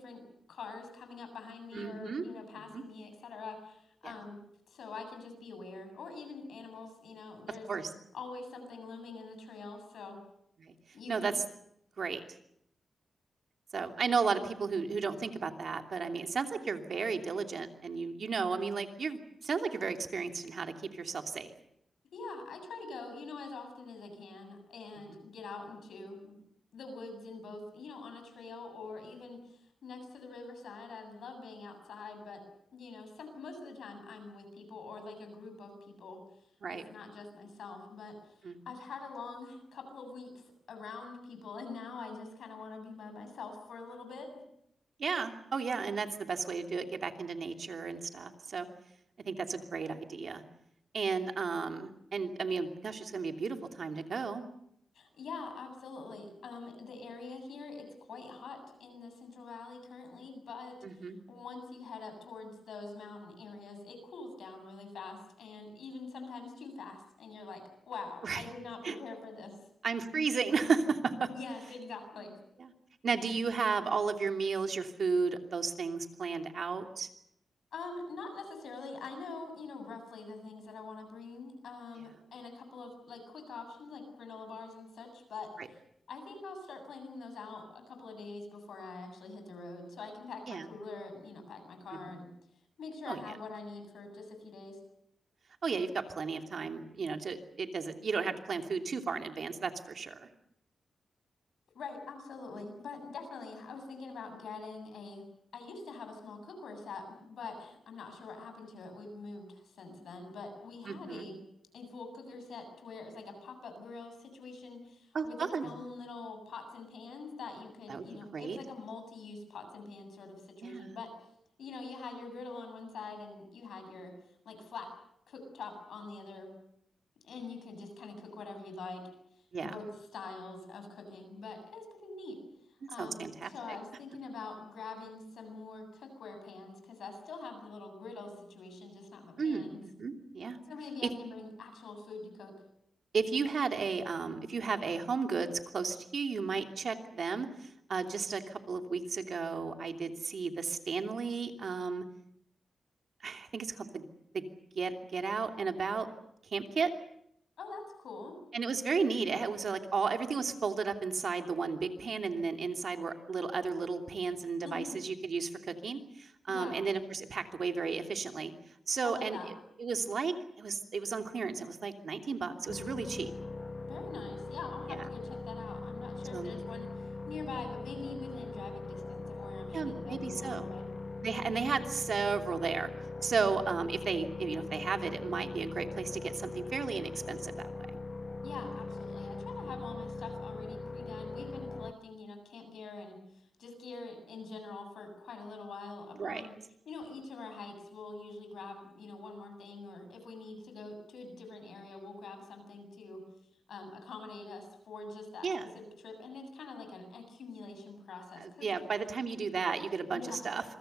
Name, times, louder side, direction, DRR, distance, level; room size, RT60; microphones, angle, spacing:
voice 1, 0.0-7.7 8.1-10.2 10.9-11.4 22.1-26.4 26.7-32.4 32.7-36.2 36.7-44.4 54.9-69.6 71.3-72.4 77.7-85.8 86.1-92.3 92.8-94.8 101.7-105.3 105.5-111.4 111.7-121.1 121.6-124.1 124.4-124.9 125.3-126.5 127.2-129.0 129.4-132.4 132.9-139.8 140.7-142.5 157.6-158.4 164.6-165.0 166.5-166.8 169.0-169.5 173.9-180.9 188.4-196.5 196.9-203.2 203.7-205.5 205.7-208.7 210.1-210.5, left 4 dB, 90° left, 6 dB, 7.6 m, -45 dB
voice 2, 1.7-2.2 2.7-2.8 4.0-4.1 7.7-7.9 10.6-10.7 11.1-11.4 12.0-12.2 13.7-21.5 25.1-25.2 36.6-36.8 38.4-38.6 45.0-48.7 49.2-50.4 50.9-54.4 60.8-61.2 68.2-68.4 68.8-68.9 69.8-71.3 72.6-72.7 73.0-77.1 85.6-85.7 90.5-90.7 93.1-93.2 95.6-100.3 110.8-111.3 115.1-115.7 117.9-118.1 118.3-118.6 120.6-121.0 129.5-129.7 133.0-133.5 139.4-140.6 141.0-141.1 143.1-152.0 153.2-154.0 154.3-154.5 154.7-156.1 156.4-156.9 158.5-168.5 168.9-173.3 174.9-175.1 176.3-176.5 179.7-180.7 181.2-182.9 183.2-187.9 196.1-196.5 205.4-205.7 208.4-210.6, right 5 dB, 60° right, 5 dB, 2.8 m, -34 dB
sound 1, 172.7-191.9, left 3 dB, 35° left, 1.0 m, -41 dB
26.5 x 23.5 x 6.8 m, 0.74 s
wide cardioid pair, 105°, 0 cm